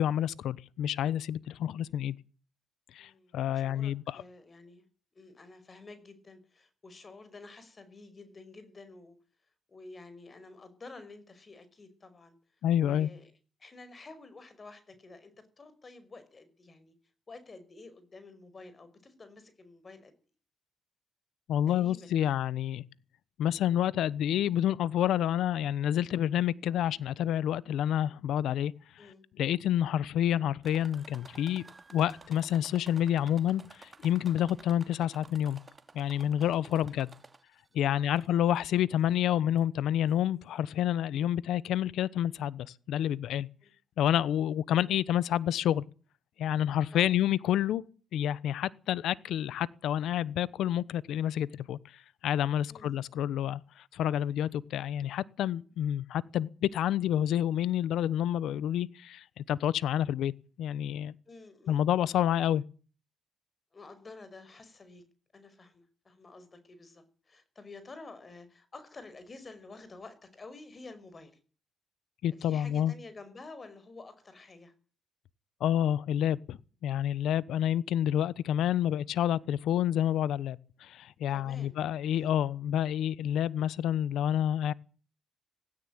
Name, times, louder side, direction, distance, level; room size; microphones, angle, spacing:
voice 1, 0.0-2.2 2.9-4.2 12.6-13.1 21.5-22.8 23.4-28.7 29.4-31.6 31.9-35.6 35.9-37.1 37.7-43.5 44.0-45.9 46.4-47.8 48.1-51.8 52.2-53.6 53.9-60.3 60.6-61.1 61.7-62.6 72.2-72.9 75.6-84.7, left 11 dB, 80° left, 1.0 m, -29 dB
voice 2, 3.0-4.9 5.1-9.2 9.7-12.4 12.8-13.3 13.6-16.9 17.3-20.1 21.7-22.4 29.0-29.2 36.4-36.9 37.9-38.3 43.6-43.7 46.9-47.2 52.7-53.0 61.3-61.8 63.7-65.0 65.3-71.4 72.4-74.7 81.3-81.7 82.1-82.3, left 3 dB, 30° left, 5.6 m, -50 dB
sound 1, 30.6-37.7 38.2-38.8 39.6-39.7 40.1-40.2, right 3 dB, 25° right, 2.7 m, -54 dB
17.5 x 16.5 x 9.1 m
cardioid pair, 90°, 0 cm